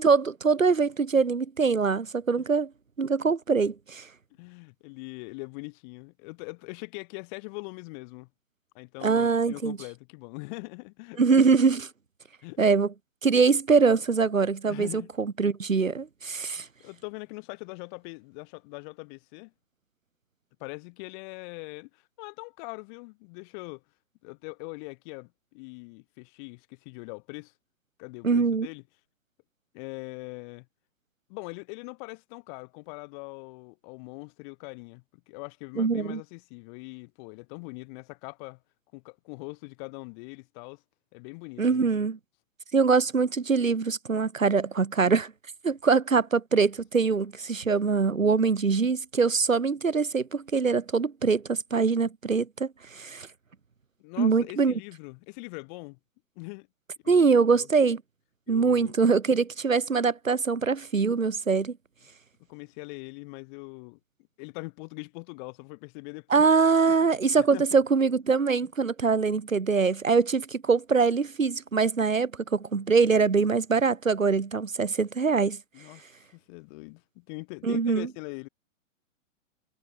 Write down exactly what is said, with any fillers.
Todo, todo evento de anime tem lá, só que eu nunca, nunca comprei. Ele, ele é bonitinho. Eu, eu, eu chequei aqui, é sete volumes mesmo. Ah, então Ah, eu entendi. completo, que bom. É, eu criei esperanças agora, que talvez eu compre um dia. Eu tô vendo aqui no site da, J P, da, J- da J B C. Parece que ele é. Não é tão caro, viu? Deixa eu. Eu, te- eu olhei aqui ó, e fechei, esqueci de olhar o preço. Cadê o preço Uhum. dele? É. Bom, ele, ele não parece tão caro comparado ao, ao Monster e o Carinha. Porque eu acho que é ma- bem mais Uhum. acessível. E, pô, ele é tão bonito, né? Essa capa com, ca- com o rosto de cada um deles e tal. É bem bonito. Uhum. Sim, eu gosto muito de livros com a cara, com a cara, com a capa preta. Eu tenho um que se chama O Homem de Giz, que eu só me interessei porque ele era todo preto, as páginas pretas. Nossa, Muito esse bonito. livro. Esse livro é bom? Sim, eu Eu. gostei. Eu. Muito. Eu queria que tivesse uma adaptação pra filme ou série. Eu comecei a ler ele, mas eu. Ele tava em português de Portugal, só fui perceber depois. Ah, isso aconteceu comigo também quando eu tava lendo em P D F. Aí eu tive que comprar ele físico, mas na época que eu comprei ele era bem mais barato. Agora ele tá uns sessenta reais. Nossa, você é doido. Tenho, inte- tenho Uhum. interesse em ler ele.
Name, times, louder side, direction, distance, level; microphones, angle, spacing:
voice 1, 0.0-2.7 3.0-4.1 9.0-9.8 11.2-11.9 12.6-12.9 13.2-14.9 15.2-16.6 28.2-28.7 35.8-36.2 41.6-42.2 42.7-45.3 45.6-53.3 54.2-54.7 57.1-58.0 58.5-61.7 66.3-75.6 77.6-78.1, right 5 dB, 90° right, 1.3 m, -23 dB
voice 2, 4.4-8.3 8.7-11.5 12.4-12.6 14.7-15.1 16.5-19.5 20.6-23.8 24.2-27.5 28.0-28.8 29.7-30.7 31.3-38.6 38.9-40.8 41.1-41.9 54.0-56.0 56.3-56.7 57.0-57.7 58.5-59.0 62.5-64.0 64.4-66.5 66.9-67.0 67.4-67.7 75.7-78.5, left 32 dB, 35° left, 5.1 m, -42 dB
figure-of-eight pair, 115°, 38 cm